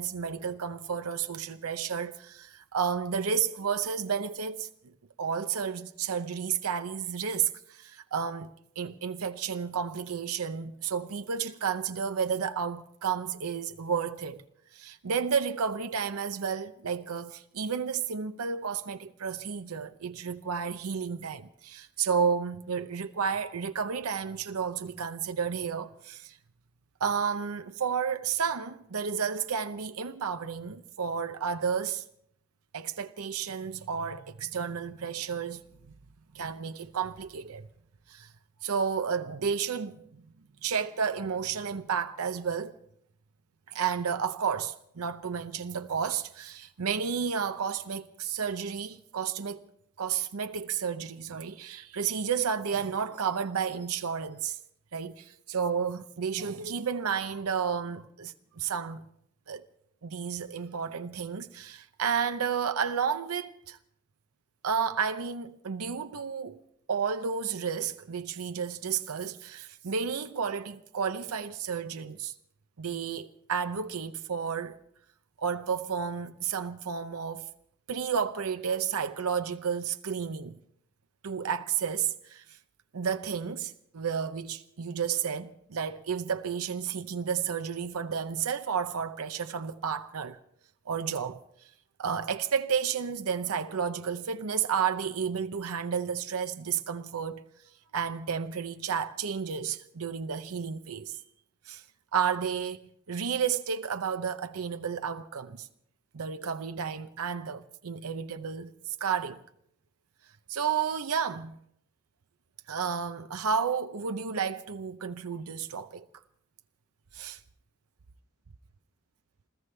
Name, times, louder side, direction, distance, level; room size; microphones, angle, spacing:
voice 1, 0.0-4.9 5.2-14.4 14.7-26.4 27.0-32.0 32.7-35.6 36.3-37.7 38.1-38.3 38.6-40.2 40.6-42.7 43.7-49.7 50.0-54.6 54.9-59.1 59.5-59.7 60.0-63.8 64.6-66.6 66.9-72.3 72.8-74.8 75.4-77.5 77.9-80.6 81.2-82.6 82.9-90.4 90.9-91.4 92.0-97.4 97.9-101.2 101.7-101.8 102.1-105.7 106.1-108.7 109.0-109.4 110.5-111.6 112.7-116.1 117.1-117.4, right 6 dB, 90° right, 0.7 m, -32 dB
28.0 x 15.0 x 3.3 m
head